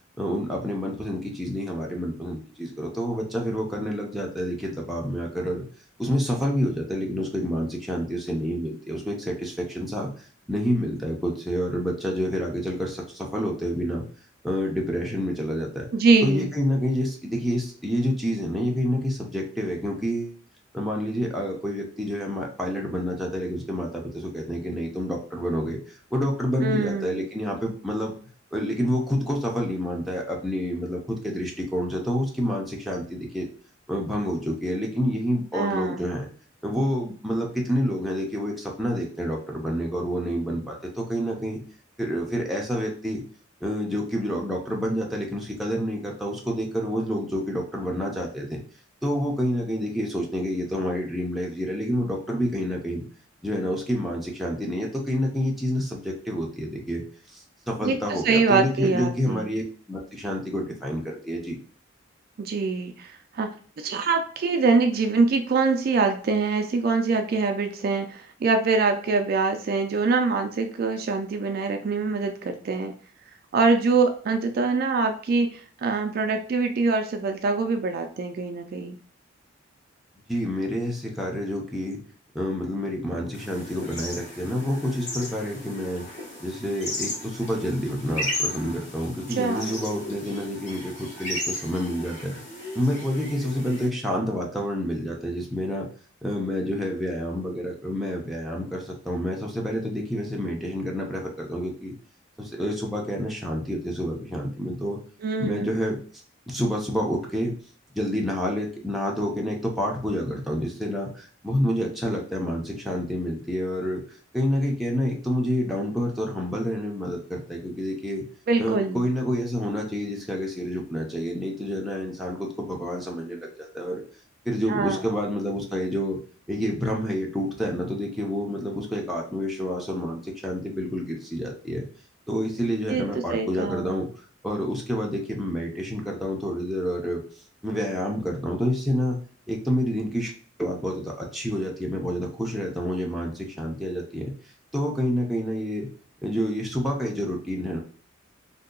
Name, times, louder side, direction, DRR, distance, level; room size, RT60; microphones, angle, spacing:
voice 1, 0.2-5.7 6.0-10.1 10.5-14.1 14.4-15.9 16.2-20.4 20.7-25.8 26.1-28.1 28.5-33.5 33.9-36.3 36.6-41.6 42.0-43.2 43.6-48.6 49.0-53.0 53.4-57.0 57.3-59.6 59.9-61.6 80.3-82.0 82.3-86.1 86.4-92.4 92.7-95.9 96.2-102.0 102.4-105.0 105.4-106.0 106.5-107.5 107.9-114.0 114.3-118.3 118.6-124.0 124.5-126.2 126.5-131.9 132.3-134.1 134.4-137.2 137.6-139.2 139.5-140.3 140.6-144.3 144.7-145.9 146.2-147.8, equal, ahead, -2 dB, 0.6 m, -28 dB
voice 2, 15.9-16.5 26.6-27.2 35.5-36.0 57.8-59.5 62.4-72.9 73.5-79.0 89.3-89.8 105.2-105.7 118.5-119.0 124.7-125.0 132.9-134.0, right 4 dB, 50° right, 6 dB, 0.3 m, -24 dB
sound 1, 83.3-93.9, left 1 dB, 35° left, 1.0 m, -35 dB
2.7 x 2.2 x 3.7 m, 0.43 s
head